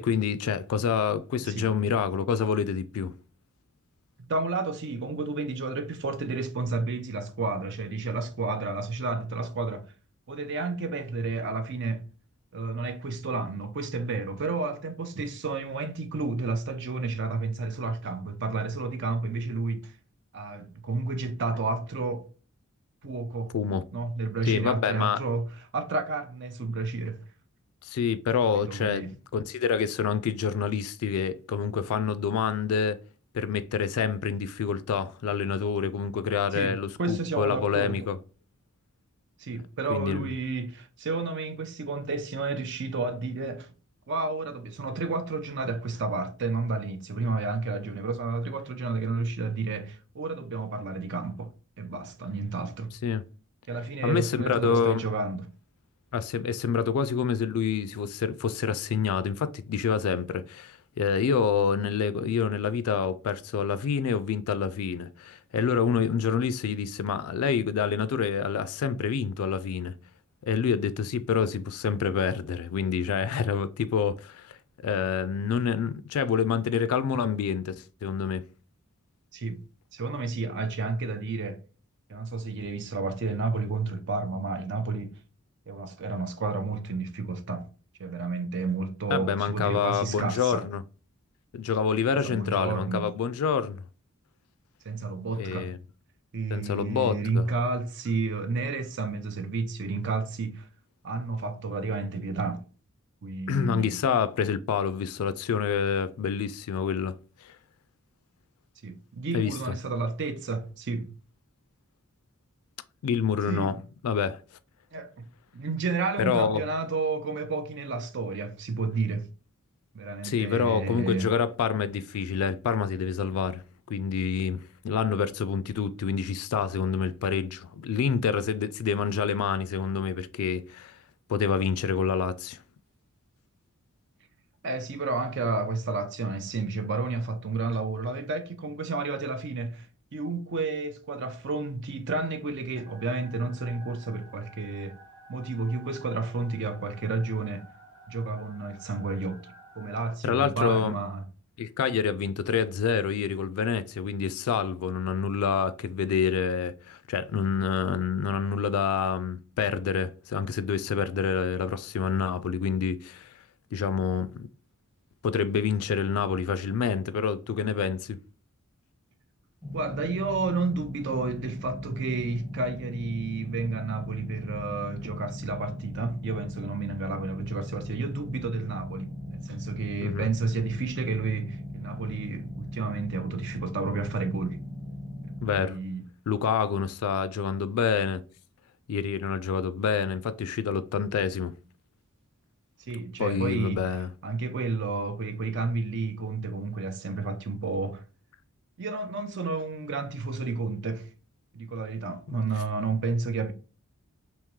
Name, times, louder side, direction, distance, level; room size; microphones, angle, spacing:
voice 1, 0.0-3.1 23.5-23.8 24.4-25.2 27.8-33.0 33.3-38.2 39.9-40.3 53.0-53.2 54.0-55.1 56.1-69.9 70.5-74.6 74.8-77.8 78.0-78.4 89.1-90.8 91.5-93.8 95.4-95.8 96.5-97.4 103.5-107.2 107.4-107.5 109.3-109.6 113.0-113.8 114.0-114.4 116.2-116.6 120.2-123.6 123.9-131.0 131.3-132.6 150.2-151.0 151.6-163.3 163.7-164.5 165.2-168.2 180.0-180.3 185.4-185.8 186.3-188.2 188.9-191.5 193.2-194.1 202.3-202.4, left 7 dB, 85° left, 0.3 m, -27 dB
voice 2, 4.2-9.8 10.3-12.1 12.5-19.9 20.3-22.3 23.0-23.5 23.9-27.2 28.5-29.1 36.5-38.0 39.4-43.7 44.1-51.5 51.8-53.0 53.7-55.5 79.3-79.6 79.9-81.6 82.1-85.2 85.7-87.7 88.0-90.7 92.1-93.0 94.9-95.7 96.3-100.7 101.0-102.6 103.2-103.9 108.8-111.2 113.5-113.8 114.9-115.3 115.5-119.3 119.9-121.3 134.6-139.9 140.1-144.9 145.3-147.6 148.1-149.4 149.8-151.2 169.7-184.6 185.4-186.0 192.9-193.8 194.2-198.0 198.8-201.1 201.5-203.5, right 3 dB, 55° right, 0.5 m, -31 dB
sound 1, 142.8-150.1, right 2 dB, 80° right, 1.3 m, -52 dB
sound 2, 169.6-185.6, left 1 dB, 15° right, 1.1 m, -38 dB
3.6 x 2.9 x 3.0 m
head